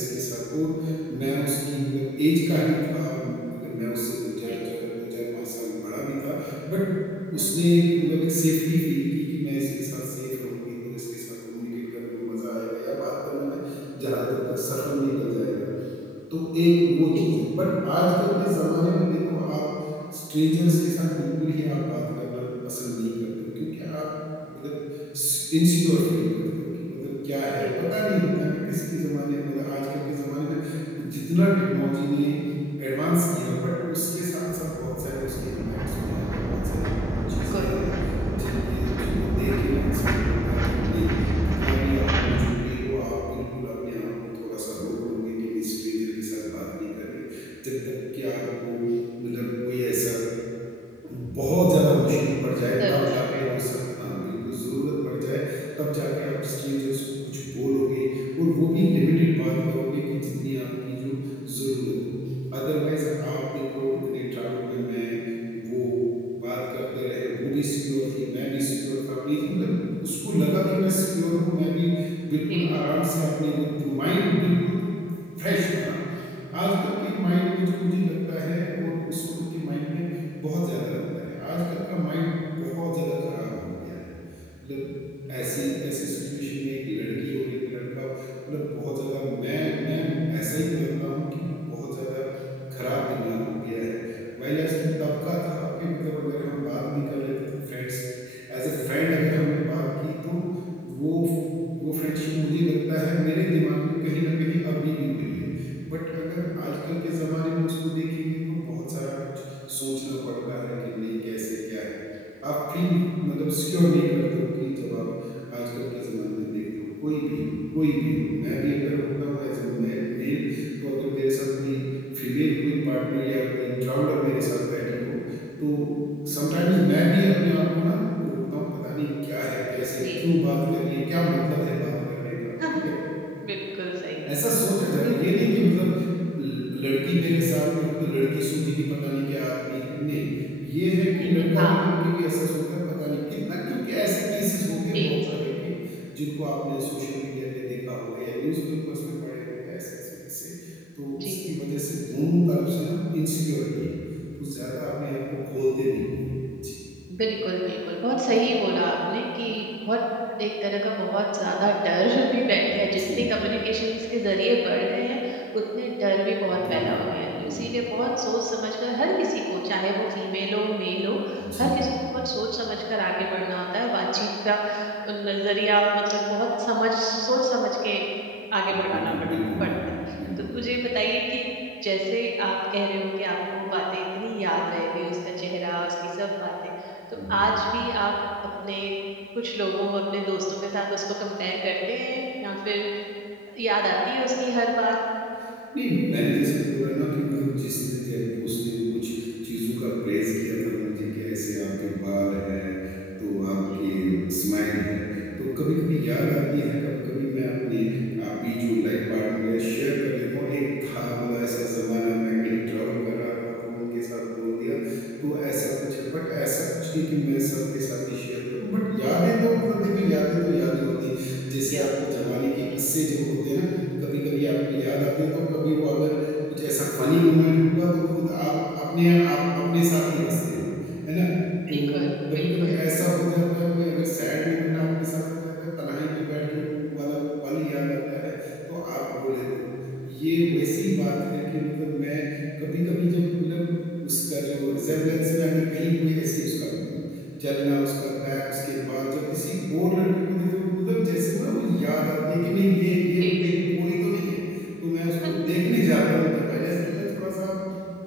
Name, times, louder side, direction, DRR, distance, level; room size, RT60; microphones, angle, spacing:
voice 1, 0.0-6.9 7.3-15.7 16.3-24.1 24.5-32.4 32.8-37.9 38.3-50.2 51.0-62.2 62.5-66.0 66.4-75.0 75.4-84.1 84.6-85.0 85.3-92.4 92.7-100.4 100.8-101.3 101.8-109.2 109.5-112.0 112.4-121.8 122.1-132.6 132.8-132.9 134.2-136.1 136.4-150.0 150.3-153.9 154.4-156.2 156.6-156.8 159.4-159.5 163.1-163.2 166.7-167.0 167.3-167.6 171.4-171.7 178.9-179.8 180.1-180.4 187.1-187.4 195.4-231.3 231.7-239.6 240.0-243.7 244.0-257.6, equal, 35° right, -8 dB, 1.8 m, -26 dB
sound 1, 34.5-42.5, right 1 dB, 15° right, 0.4 m, -26 dB
voice 2, 52.8-53.2 72.5-72.7 85.5-85.6 99.3-99.4 130.0-130.2 132.6-132.9 133.4-134.3 135.0-135.1 141.1-141.8 144.9-145.1 151.2-151.5 157.1-160.0 160.4-178.0 178.5-179.7 180.1-181.5 181.8-188.1 188.6-188.9 189.3-192.9 193.5-195.0 203.7-203.9 219.8-219.9 221.6-221.9 222.6-222.8 231.7-232.1 232.4-232.7 253.2-253.4 255.2-255.3, right 1 dB, 50° right, -1 dB, 0.9 m, -26 dB
13.0 x 8.6 x 3.0 m, 2.5 s
head